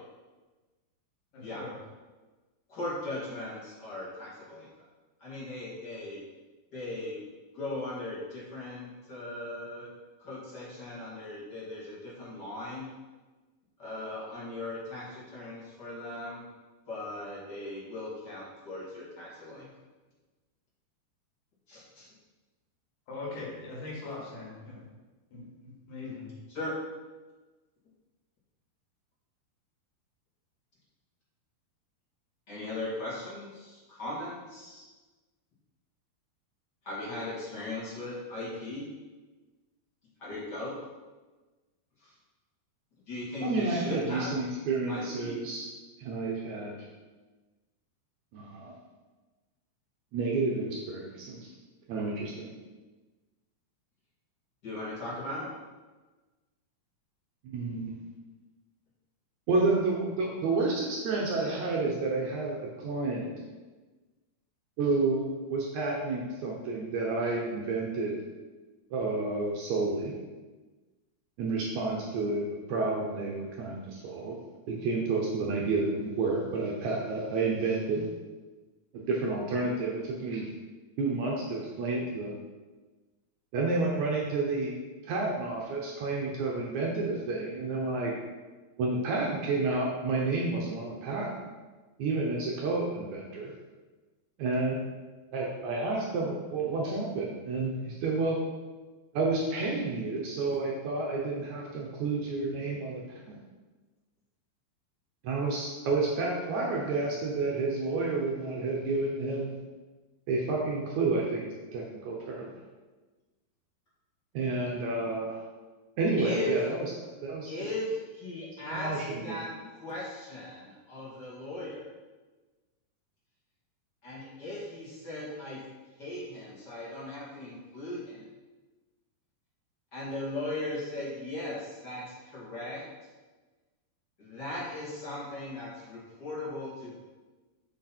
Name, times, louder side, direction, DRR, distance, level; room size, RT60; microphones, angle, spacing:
voice 1, 1.3-1.8 23.1-24.8 25.3-26.3, left 3 dB, 60° left, -5 dB, 3.5 m, -41 dB
voice 2, 2.7-4.7 5.2-6.2 6.7-7.2 7.5-9.9 10.2-12.9 13.8-16.4 16.9-19.7 21.7-22.1 26.5-26.7 32.5-34.8 36.8-38.8 40.2-40.7 42.0-42.1 43.1-44.3 44.9-45.4 54.6-55.5 116.2-116.5 117.5-121.9 124.0-125.6 126.0-128.2 129.9-132.8 134.2-136.9, left 2 dB, 30° left, -8 dB, 2.3 m, -38 dB
voice 3, 43.4-45.7 46.0-46.7 48.3-48.7 50.1-51.5 51.9-52.5 57.4-58.0 59.5-63.3 64.8-68.1 68.9-70.1 71.4-74.4 74.7-78.1 78.9-80.5 81.0-82.3 83.5-84.7 85.0-88.1 88.8-91.5 92.0-93.5 94.4-94.8 95.3-98.4 99.1-103.4 105.2-109.6 110.3-112.5 114.3-115.4 116.0-116.9 117.2-117.5 118.7-119.4, right 3 dB, 75° right, -2 dB, 1.7 m, -30 dB
6.4 x 5.5 x 4.3 m, 1.2 s
omnidirectional pair, 4.4 m